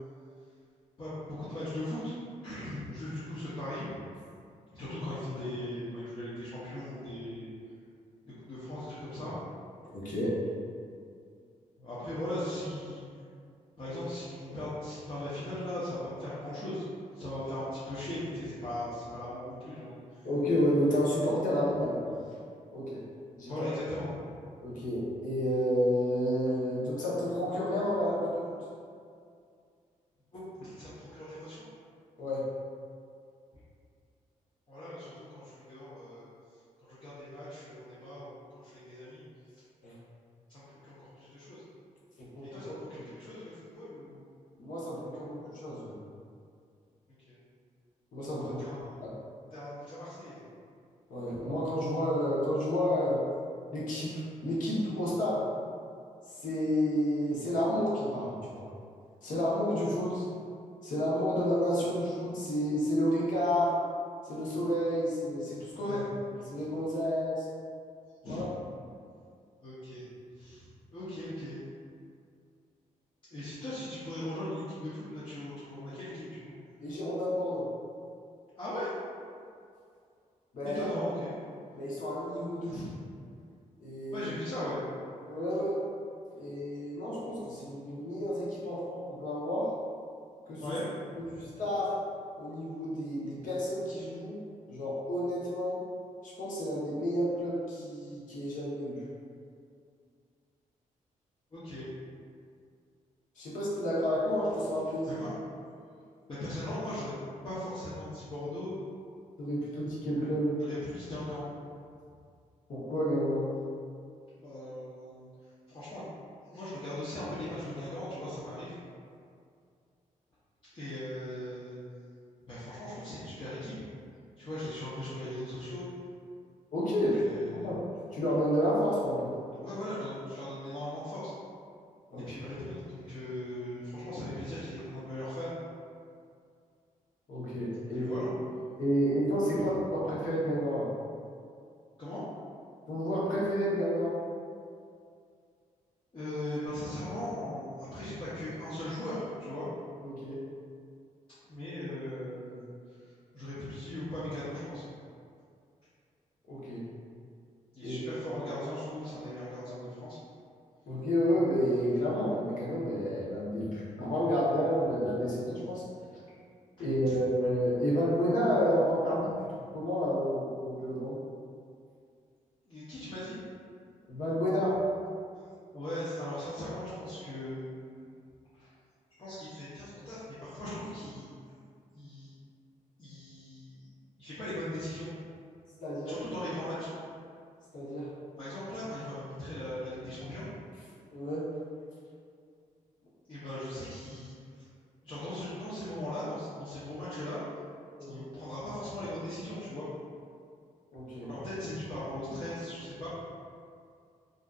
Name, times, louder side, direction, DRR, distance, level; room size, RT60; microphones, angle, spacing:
voice 1, 1.0-2.1 2.4-4.0 4.7-7.5 8.3-9.4 11.8-13.0 13.8-16.8 17.1-20.3 23.4-24.3 24.7-24.9 30.3-31.7 34.7-36.2 36.8-39.2 39.5-39.6 40.5-41.6 42.4-44.2 47.3-47.4 48.4-48.9 49.5-50.5 65.7-66.0 68.2-68.4 69.6-70.0 70.3-71.6 73.3-76.5 78.6-78.9 80.7-81.3 82.6-83.0 84.1-84.8 90.6-90.8 91.1-91.5 101.5-101.9 105.1-105.3 106.3-107.1 107.4-108.7 110.6-111.5 114.3-115.3 115.7-116.1 116.4-118.7 120.7-121.8 122.5-123.7 124.4-125.9 127.2-127.7 129.6-131.3 132.3-135.5 137.9-138.4 139.5-139.6 142.0-142.2 146.1-149.7 151.5-152.6 153.0-154.8 157.7-160.2 167.0-167.2 172.7-173.4 175.7-178.1 178.5-178.7 179.2-181.3 181.9-182.3 183.0-183.9 184.2-185.1 186.0-186.9 188.4-190.5 193.3-194.7 195.0-197.4 198.1-199.9 201.2-203.1, left 1 dB, 35° left, -12 dB, 0.6 m, -39 dB
voice 2, 20.2-22.1 22.7-23.0 23.4-23.5 24.6-28.4 32.2-32.4 39.8-39.9 42.4-42.6 42.9-43.1 44.6-46.0 48.1-49.1 51.1-53.2 53.7-55.5 56.3-58.7 59.2-60.3 60.8-63.7 64.2-66.0 66.5-67.5 68.2-68.5 76.8-77.7 80.5-80.9 81.7-82.8 83.8-84.3 85.2-85.8 86.3-89.7 90.5-90.6 91.3-91.9 92.4-94.4 94.7-95.8 96.2-99.0 103.4-105.2 109.4-110.6 112.7-113.5 126.7-127.2 127.6-127.8 128.1-129.3 132.1-132.3 137.3-138.2 138.8-140.9 142.9-144.2 150.0-150.4 156.5-156.8 157.8-158.0 160.9-165.8 166.8-169.3 169.7-171.2 174.1-174.8 185.8-186.2 187.7-188.1 191.1-191.5 198.0-198.3 200.9-201.3, equal, 70° left, -7 dB, 0.8 m, -30 dB
2.5 x 2.4 x 2.3 m, 2.3 s
cardioid pair, 110°, 14 cm